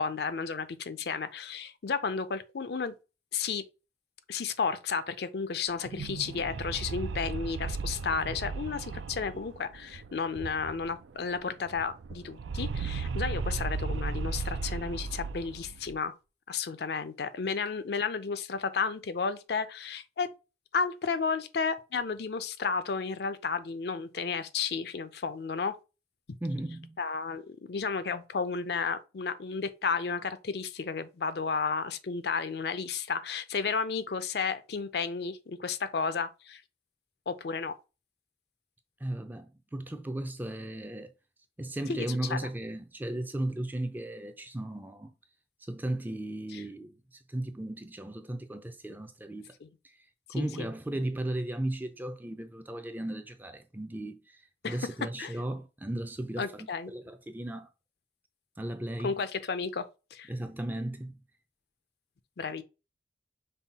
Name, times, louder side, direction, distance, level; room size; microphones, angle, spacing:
voice 1, 0.0-2.9 3.3-3.6 4.3-16.1 16.5-20.3 20.7-25.8 27.0-36.6 37.3-37.8 41.9-42.4 46.5-46.6 49.6-49.7 50.4-50.7 54.6-54.8 55.2-55.4 56.4-56.9 59.0-59.8 60.1-60.3 62.4-62.6, left 5 dB, 60° left, 0.5 m, -32 dB
sound 1, 5.7-11.0 11.3-11.4 11.7-16.0, right 4 dB, 85° right, 0.4 m, -36 dB
voice 2, 26.4-27.0 39.0-41.1 41.6-45.1 45.6-49.5 49.8-50.0 50.3-57.7 58.6-59.1 60.3-61.2, right 1 dB, 10° right, 0.4 m, -36 dB
5.5 x 2.2 x 4.1 m
head